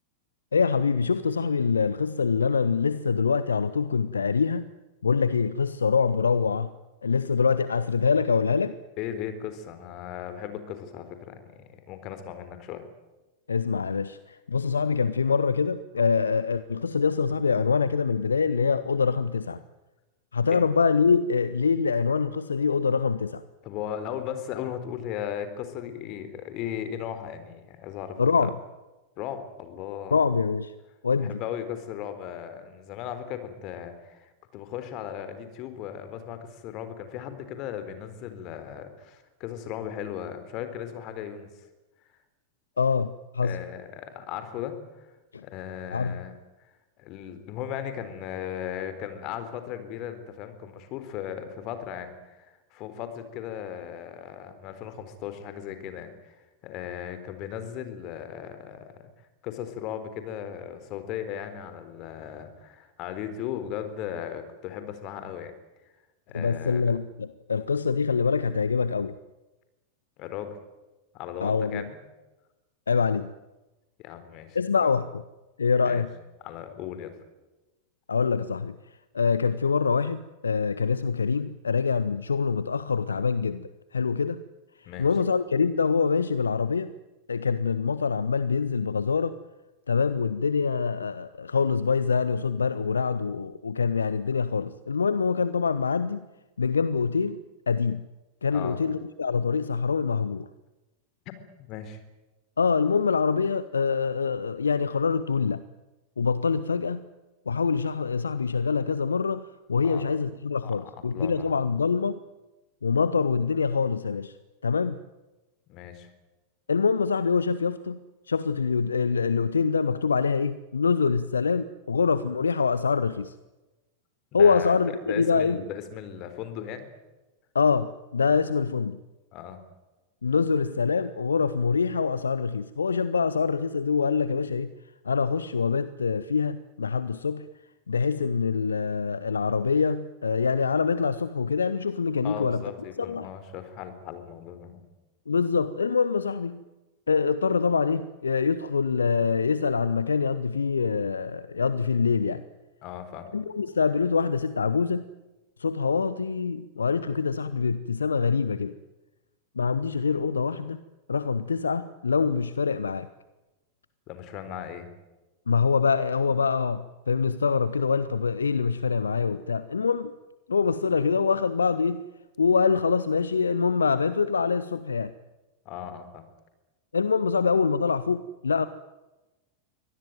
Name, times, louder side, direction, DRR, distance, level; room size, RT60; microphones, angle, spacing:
voice 1, 0.5-4.7 5.0-6.7 7.0-8.8 13.5-19.6 20.3-23.4 28.2-28.5 30.1-30.7 31.0-31.4 42.8-43.6 45.3-45.4 45.9-46.2 66.3-69.2 71.4-71.9 72.9-73.3 74.5-75.2 75.6-76.1 78.1-78.8 79.1-84.4 85.0-86.9 87.3-89.4 89.9-96.3 96.6-97.4 97.7-98.1 98.4-100.5 102.6-105.6 106.2-107.1 107.5-112.2 112.8-114.3 114.6-115.0 116.7-118.0 118.3-123.3 124.3-125.6 127.5-129.0 130.2-134.7 135.0-137.5 137.9-142.6 143.0-143.3 145.3-146.6 147.1-152.4 153.3-155.1 155.6-158.8 159.6-160.8 161.1-163.1 165.5-170.1 170.5-172.0 172.4-175.1 176.9-178.7, left 5 dB, 75° left, 15 dB, 0.7 m, -25 dB
voice 2, 9.0-12.8 20.5-20.6 23.6-28.5 29.2-30.2 31.2-41.5 43.4-44.8 45.4-46.4 47.0-52.5 52.7-59.1 59.4-65.5 66.3-66.9 70.2-70.5 71.1-72.0 74.0-74.9 75.8-76.0 76.4-77.2 84.9-85.1 98.5-98.8 101.6-102.0 109.8-110.0 110.6-111.6 115.7-116.1 124.3-126.9 129.3-129.6 142.2-144.8 152.8-153.3 164.1-164.9 175.7-176.2, left 9 dB, 40° left, 10 dB, 3.9 m, -37 dB
24.0 x 18.0 x 9.3 m, 1.1 s
figure-of-eight pair, 90°, 0 cm